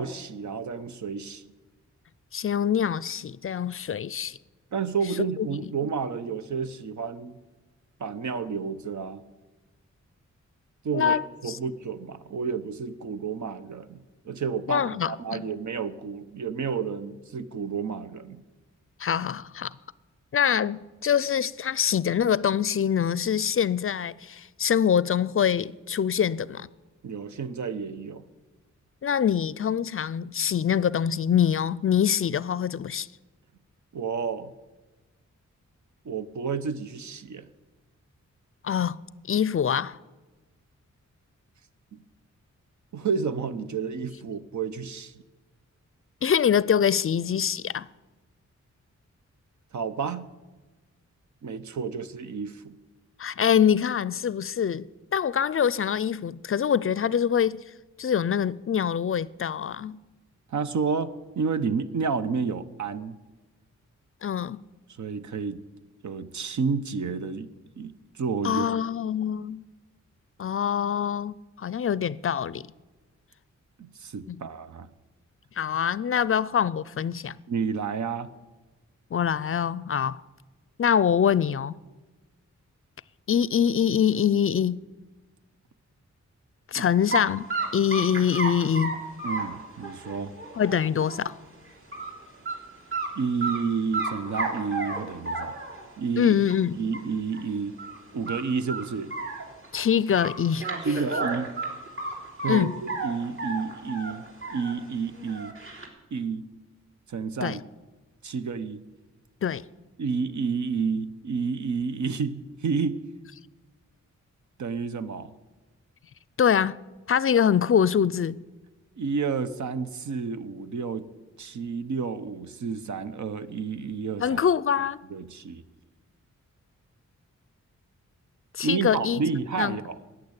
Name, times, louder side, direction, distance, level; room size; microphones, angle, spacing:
voice 1, 0.0-1.4 4.7-7.4 8.0-9.2 10.8-18.4 27.0-28.2 33.9-34.5 36.0-37.5 41.9-42.0 42.9-45.1 49.7-50.3 51.4-52.8 60.5-63.2 65.0-65.6 66.0-67.5 67.8-68.6 73.8-74.9 77.5-78.3 86.7-86.9 89.2-90.3 93.1-95.6 96.0-96.4 96.7-97.8 98.1-99.2 100.8-101.5 102.4-105.5 106.1-106.4 107.1-107.6 108.2-108.8 110.0-113.0 114.6-115.3 119.0-121.1 121.4-124.4 125.1-125.6 128.6-129.9, right 5 dB, 70° right, 0.9 m, -30 dB
voice 2, 2.3-4.4 5.4-5.5 10.9-11.6 14.7-15.4 19.0-19.7 20.3-26.7 29.0-33.1 38.6-39.0 39.3-40.0 46.2-47.9 53.2-57.6 58.0-60.0 64.2-64.6 68.4-69.6 70.4-72.6 74.3-74.4 75.6-77.4 79.1-80.2 80.8-81.8 83.3-84.8 86.7-87.5 87.7-89.0 90.6-91.4 96.2-96.8 99.7-100.7 102.5-102.7 107.4-107.6 109.4-109.6 116.4-116.7 117.1-118.4 124.2-125.0 128.5-129.2 129.6-129.8, left 8 dB, 45° left, 0.4 m, -24 dB
sound 1, 87.1-87.2 87.5-91.3 91.7-92.1 92.4-92.6 92.9-93.6 93.9-95.9 96.5-96.6 96.9-97.0 97.3-97.4 97.8-98.0 98.3-99.8 100.2-102.6 102.9-104.7 105.1-105.9, right 3 dB, 45° right, 3.5 m, -32 dB
14.5 x 9.4 x 8.7 m
wide cardioid pair, 105°, 30 cm